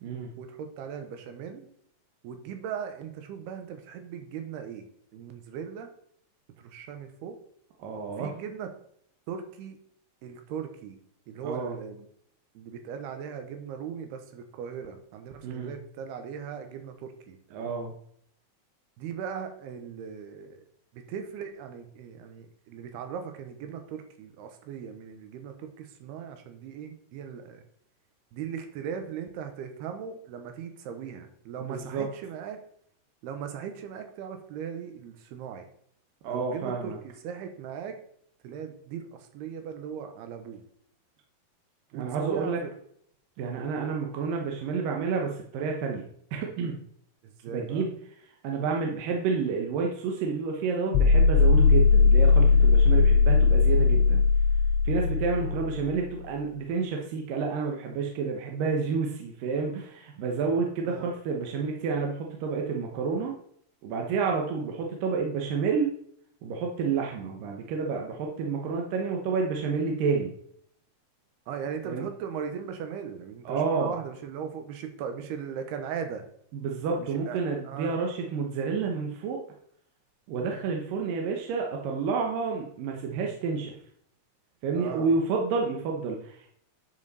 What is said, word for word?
امم. وتحط عليها البشاميل. وتجيب بقى، انت شوف بقى انت بتحب الجبنه ايه، الموزاريلا بترشها من فوق. في اه. جبنه تركي، التركي اللي هو اه. ال- اللي بيتقال عليها جبنه رومي، بس في القاهره عندنا في اسكندريه امم. بيتقال عليها جبنه تركي. اه. دي بقى اللي بتفرق يعني، يعني اللي بيتعرفك ان الجبنه التركي الاصليه من الجبنه التركي الصناعي، عشان دي ايه، دي ال- دي الاختلاف اللي انت هتفهمه لما تيجي تسويها. لو ما بالظبط. ساحتش معاك، لو ما ساحتش معاك تعرف تلاقي دي الصناعي. لو اه، الجبنه التركي فاهمك. ساحت معاك تلاقي دي الاصليه بقى اللي هو على ابوه. انا عاوز اقول وتسويها في. لك، يعني اه انا انا قول. المكرونه البشاميل اللي بعملها بس بطريقه تانية. ازاي بجيب، بقى؟ انا بعمل بحب ال- الوايت صوص اللي بيبقى فيها دوت، بحب ازوده جدا، اللي هي خلطه البشاميل بحبها تبقى زياده جدا. في ناس بتعمل مكرونه بشاميل بتبقى بتنشف سيكه، لا انا ما بحبهاش كده، بحبها جوسي، فاهم؟ بزود كده في اه. خلطه البشاميل كتير، انا بحط طبقه المكرونه وبعديها على طول بحط طبقه بشاميل وبحط اللحمه، وبعد كده بقى بحط المكرونه التانية وطبقه بشاميل تاني. اه يعني انت فاهم؟ بتحط مرتين بشاميل، انت مش مره اه، واحده، مش اللي هو فوق، مش الط... مش اللي كان عاده. بالظبط. مش وممكن ال اديها اه. رشه موتزاريلا من فوق وادخل الفرن يا باشا، اطلعها ما اسيبهاش تنشف. فاهمني؟ اه. ويفضل يفضل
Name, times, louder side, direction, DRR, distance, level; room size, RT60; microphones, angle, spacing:
voice 1, 0.4-1.7 2.2-4.9 5.1-5.9 6.6-7.4 8.2-8.7 9.3-9.8 10.2-11.0 11.3-12.1 12.5-17.4 19.0-20.6 20.9-27.6 28.3-32.6 33.2-35.6 36.2-38.0 38.4-40.6 41.9-42.7 47.2-47.9 55.4-55.7 60.8-61.1 71.5-76.3 77.0-78.0 84.8-85.1, right 7 dB, 85° right, 6 dB, 2.9 m, -38 dB
voice 2, 7.8-8.3 11.4-11.7 15.4-15.7 17.5-17.9 31.6-32.1 36.2-37.0 41.9-42.6 43.4-46.0 46.3-46.8 47.5-47.9 48.4-54.3 54.8-63.3 63.8-65.9 66.4-70.3 71.8-72.1 73.5-73.9 76.5-79.4 80.3-83.7 84.6-86.5, right 5 dB, 70° right, 1 dB, 2.3 m, -29 dB
sound 1, 50.9-56.0, left 5 dB, 90° left, 2.7 m, -19 dB
10.5 x 5.3 x 4.0 m, 0.66 s
omnidirectional pair, 4.6 m